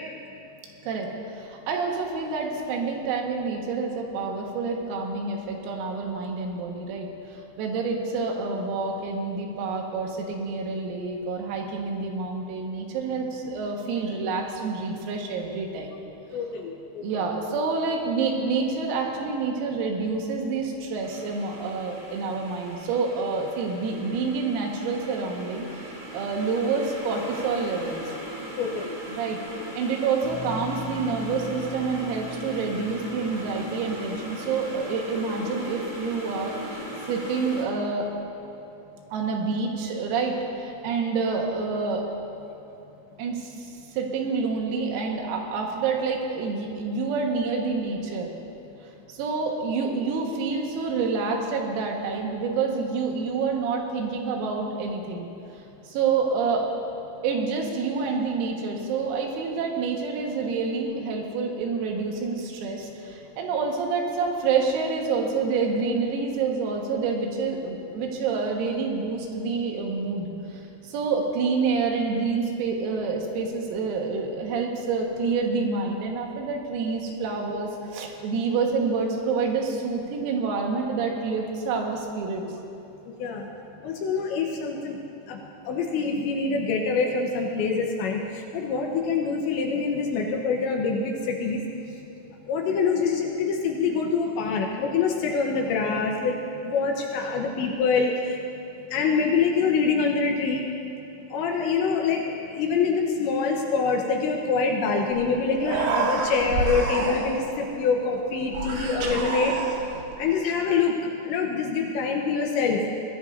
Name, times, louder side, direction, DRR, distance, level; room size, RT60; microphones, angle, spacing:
voice 1, 0.9-7.1 7.6-16.0 17.0-28.0 29.1-29.4 29.8-36.8 37.1-38.1 39.1-42.0 43.2-48.3 49.1-55.3 55.9-56.7 57.2-70.3 70.8-82.4 97.1-97.4, right 4 dB, 85° right, 1 dB, 4.3 m, -28 dB
voice 2, 16.3-17.0 28.6-29.0 83.2-83.5 83.8-85.0 85.3-85.4 85.7-91.6 92.5-96.4 96.6-98.4 98.9-100.7 101.3-109.6 110.2-111.0 111.3-112.8, left 5 dB, 75° left, 1 dB, 2.8 m, -25 dB
sound 1, 21.0-37.6, right 1 dB, 25° right, 2.2 m, -39 dB
sound 2, 30.2-35.1, left 4 dB, 55° left, 2.8 m, -42 dB
Human voice, 105.1-105.2 105.5-107.6 108.5-110.2, right 4 dB, 70° right, 3.4 m, -28 dB
24.0 x 18.0 x 2.7 m, 2.9 s
omnidirectional pair, 6.0 m